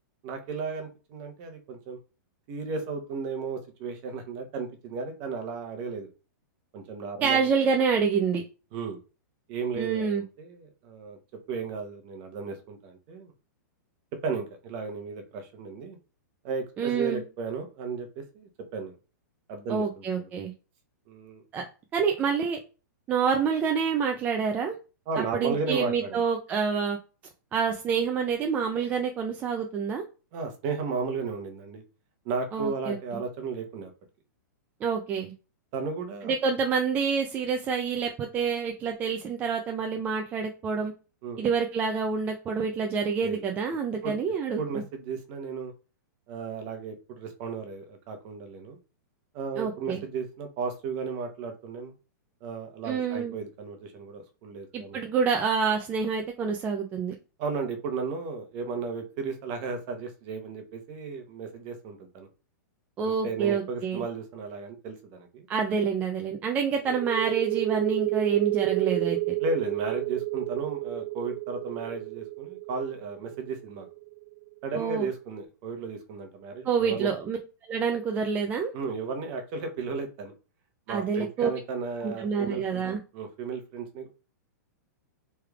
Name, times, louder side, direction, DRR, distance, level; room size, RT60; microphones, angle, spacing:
voice 1, 0.2-2.0 2.5-6.1 6.7-7.5 8.7-9.0 9.5-11.2 11.5-13.3 14.2-16.0 16.4-18.9 19.5-20.3 21.1-21.4 25.1-26.2 30.3-31.8 32.2-33.9 35.7-36.3 41.2-41.5 43.2-43.5 44.0-44.2 44.6-45.7 46.3-48.8 49.3-51.9 52.4-55.0 57.4-62.3 63.0-65.5 69.4-73.9 74.6-77.1 78.7-80.3 80.9-82.8 83.1-84.1, right 4 dB, 35° right, 5 dB, 0.8 m, -34 dB
voice 2, 7.2-8.4 9.8-10.2 16.8-17.2 19.7-20.5 21.5-21.6 21.9-22.6 23.1-24.8 25.2-27.0 27.5-30.0 32.5-33.0 34.8-35.3 36.2-40.9 41.4-44.6 49.6-50.0 52.8-53.4 54.7-57.1 63.0-64.0 65.5-69.4 74.7-75.1 76.6-77.4 77.7-78.7 80.9-81.5 82.0-83.0, right 6 dB, 15° right, 3 dB, 0.3 m, -27 dB
sound 1, 66.9-74.3, right 22 dB, 90° right, 0.9 m, -30 dB
3.2 x 3.2 x 2.3 m, 0.34 s
hypercardioid pair, 155°, 10 cm